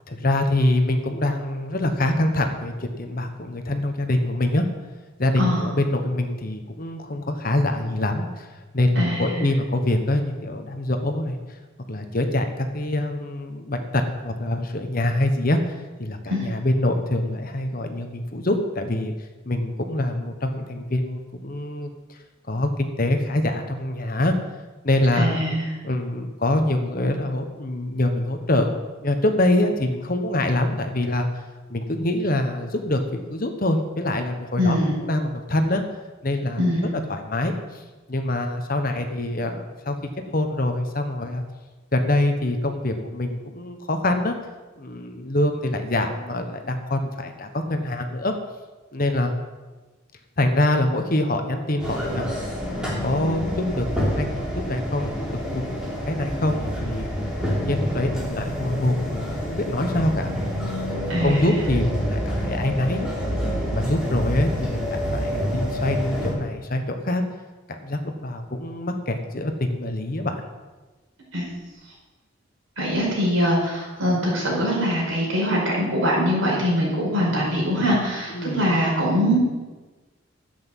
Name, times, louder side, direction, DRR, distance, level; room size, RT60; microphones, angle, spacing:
voice 1, 0.1-4.7 5.2-8.5 8.7-11.4 11.9-15.7 16.0-19.1 19.4-21.9 22.5-24.3 24.8-25.4 25.8-28.7 29.0-31.3 31.7-35.8 36.2-36.6 36.9-37.5 38.1-40.0 40.3-41.4 41.9-44.3 44.8-48.3 48.9-49.3 50.4-52.3 52.7-57.1 57.5-60.3 61.0-63.1 63.7-67.2 67.8-70.3 78.3-78.6, left 1 dB, 45° left, 6 dB, 1.2 m, -25 dB
voice 2, 9.0-9.4 16.3-16.5 25.2-25.7 34.6-34.9 36.6-36.9 61.1-61.5 71.3-71.5 72.8-79.4, equal, 70° right, -3 dB, 5.3 m, -22 dB
sound 1, 51.8-66.3, equal, 5° right, 3.6 m, -27 dB
12.0 x 8.3 x 7.5 m, 1.2 s
head